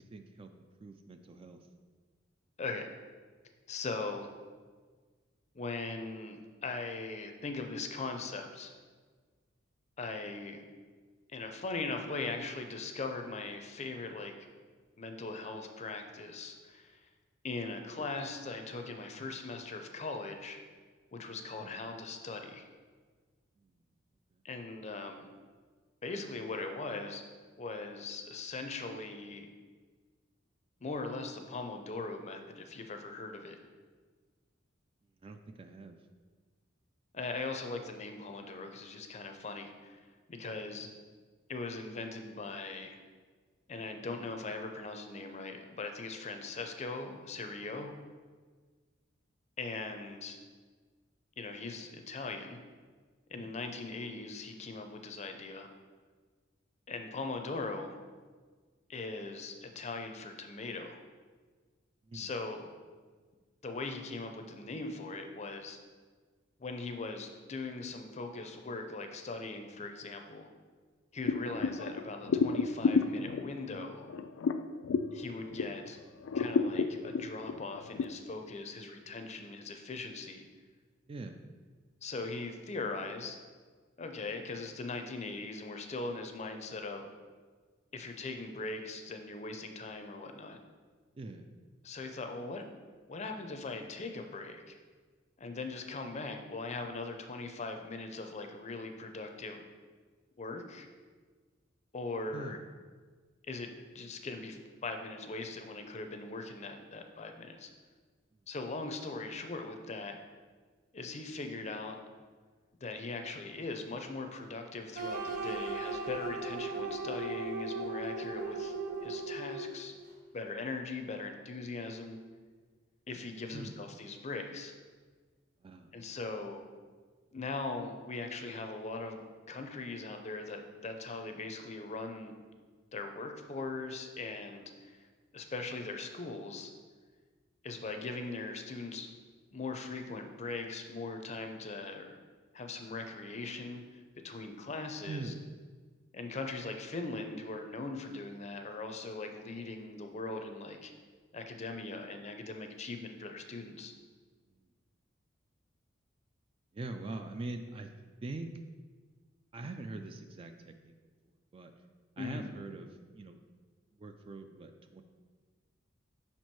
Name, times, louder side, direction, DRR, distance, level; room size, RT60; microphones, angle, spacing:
voice 1, 0.0-1.7 21.6-21.8 23.6-23.8 24.3-24.4 35.2-36.0 40.8-40.9 53.4-53.5 62.0-62.3 81.1-81.5 91.1-91.5 102.3-102.7 108.3-108.4 123.5-123.9 125.6-126.0 145.1-145.4 156.7-157.9 158.2-158.5 159.5-160.9 161.5-161.7 162.2-163.4 163.9-165.0, right 2 dB, 30° right, 7 dB, 0.3 m, -44 dB
voice 2, 2.6-2.9 3.7-4.3 5.5-8.7 10.0-10.6 11.3-14.5 15.0-17.1 17.4-20.6 21.1-22.7 24.4-25.2 26.0-27.2 27.6-29.5 30.8-33.6 37.1-40.0 40.3-40.9 41.5-43.0 43.7-47.9 49.6-50.4 51.4-52.6 53.3-55.7 56.9-57.9 58.9-61.0 62.1-62.7 63.6-65.8 66.6-70.5 71.1-74.1 75.1-76.0 76.3-80.4 82.0-83.4 84.0-87.1 87.9-90.6 91.8-92.6 93.1-94.8 95.4-99.6 100.4-100.9 101.9-102.6 103.5-107.7 108.5-110.2 110.9-112.0 112.8-118.7 119.0-119.9 120.3-122.2 123.1-124.7 125.9-126.6 127.3-132.3 132.9-135.0 135.3-136.7 137.6-139.1 139.5-142.2 142.5-145.3 146.1-150.9 151.3-153.9 162.2-162.5, left 3 dB, 35° left, 5 dB, 0.5 m, -40 dB
sound 1, 71.3-75.9 76.2-78.1, left 4 dB, 90° left, 0.3 m, -31 dB
sound 2, 114.9-119.9, right 3 dB, 50° right, 0.9 m, -37 dB
5.5 x 4.4 x 4.6 m, 1.5 s
head